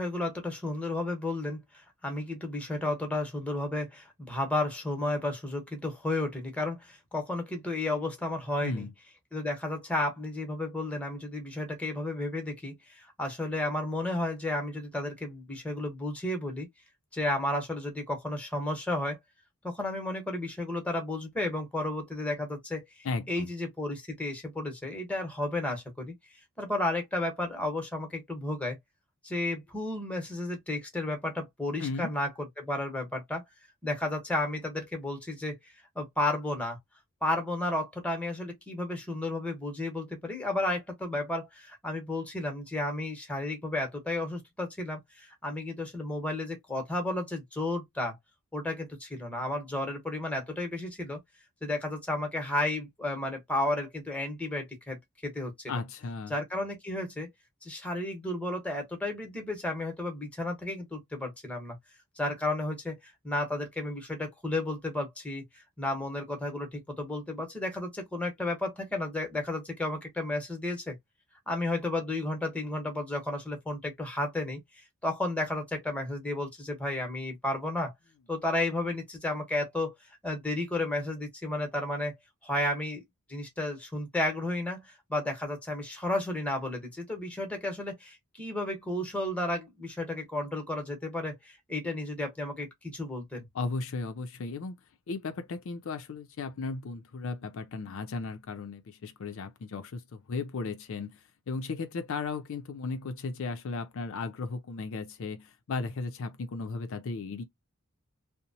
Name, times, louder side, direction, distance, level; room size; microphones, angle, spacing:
voice 1, 0.0-8.9 9.3-16.7 17.1-19.2 19.6-26.1 26.6-28.8 29.2-33.4 33.8-35.6 35.9-36.8 37.2-48.2 48.5-51.2 51.6-55.7 56.3-57.3 57.6-61.8 62.2-71.0 71.5-77.9 78.3-79.9 80.2-82.1 82.4-83.0 83.3-93.5, left 1 dB, 5° left, 0.9 m, -33 dB
voice 2, 8.6-8.9 23.0-23.5 31.8-32.1 55.7-56.3 93.5-94.7 95.1-107.4, left 4 dB, 65° left, 0.4 m, -35 dB
2.9 x 2.0 x 2.7 m
head